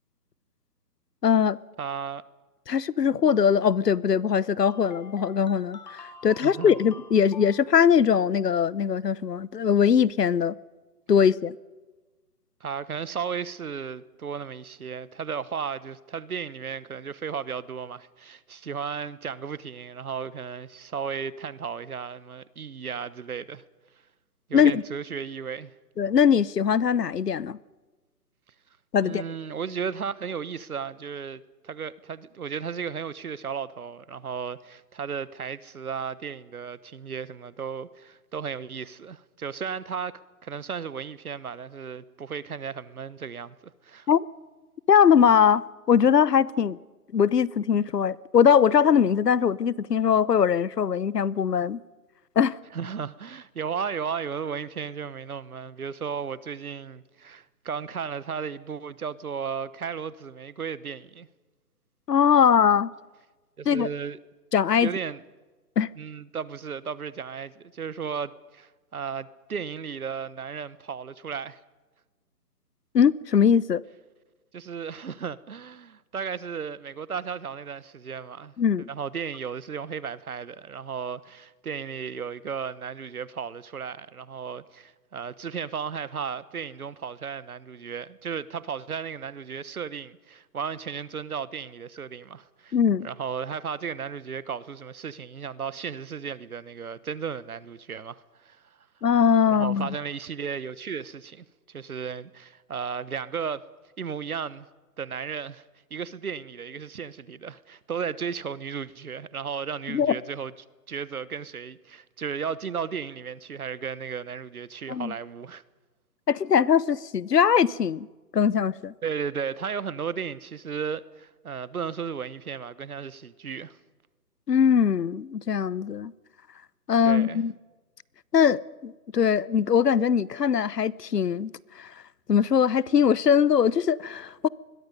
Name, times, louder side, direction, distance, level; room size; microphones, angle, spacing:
voice 1, 1.2-1.6 2.7-10.5 11.1-11.5 24.5-24.8 26.0-27.6 28.9-29.2 44.1-44.2 44.9-46.8 47.1-51.8 52.4-52.6 62.1-62.9 63.6-63.9 64.5-64.9 65.8-65.9 72.9-73.8 78.6-78.8 92.7-93.1 99.0-99.9 109.9-110.1 114.9-115.1 116.3-118.1 118.3-118.9 124.5-126.1 126.9-127.5 128.3-131.9 132.3-134.5, left 7 dB, 80° left, 1.0 m, -21 dB
voice 2, 1.8-2.2 6.4-6.7 12.6-23.6 24.5-25.7 29.0-44.1 52.7-61.3 63.6-64.2 64.8-65.2 66.0-71.6 74.5-92.7 93.0-98.6 99.5-103.6 104.0-104.7 105.0-105.6 105.9-110.5 110.9-115.6 119.0-123.8 127.0-127.4, right 6 dB, 65° right, 1.2 m, -34 dB
sound 1, 4.6-7.8, left 4 dB, 25° left, 1.4 m, -46 dB
25.5 x 22.0 x 5.4 m
hypercardioid pair, 175°, 47 cm